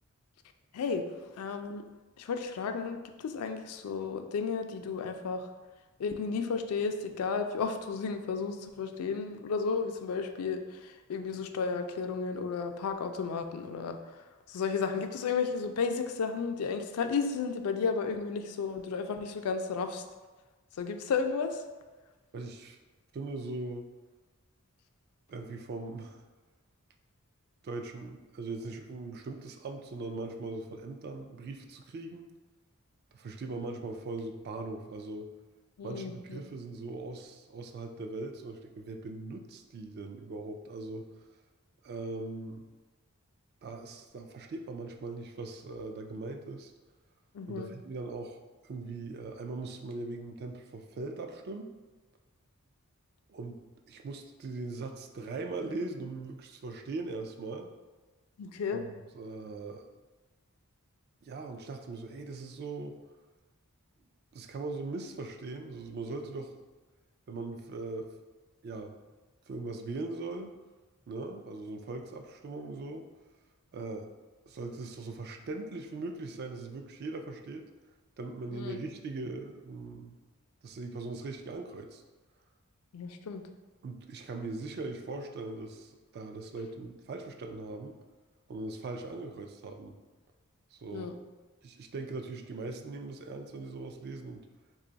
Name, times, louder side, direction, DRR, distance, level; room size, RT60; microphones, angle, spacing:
voice 1, 0.7-1.8 2.2-5.5 6.0-20.0 20.8-21.6 35.8-36.4 47.3-47.7 58.4-58.8 78.5-78.8 82.9-83.4 90.9-91.1, left 5 dB, 80° left, 7 dB, 0.3 m, -33 dB
voice 2, 22.3-22.8 23.1-23.9 25.3-26.2 27.6-32.3 33.1-35.3 35.8-41.1 41.8-42.6 43.6-46.7 47.5-51.7 53.3-53.6 53.9-57.7 58.7-59.9 61.2-63.0 64.3-66.6 67.3-68.1 68.6-68.9 69.5-70.5 71.1-73.1 73.7-74.1 74.5-77.7 78.2-80.2 80.6-82.0 83.8-88.0 88.5-89.9 90.7-91.1 91.6-94.4, right 3 dB, 45° right, 5 dB, 0.3 m, -40 dB
3.2 x 2.3 x 3.8 m, 1.2 s
head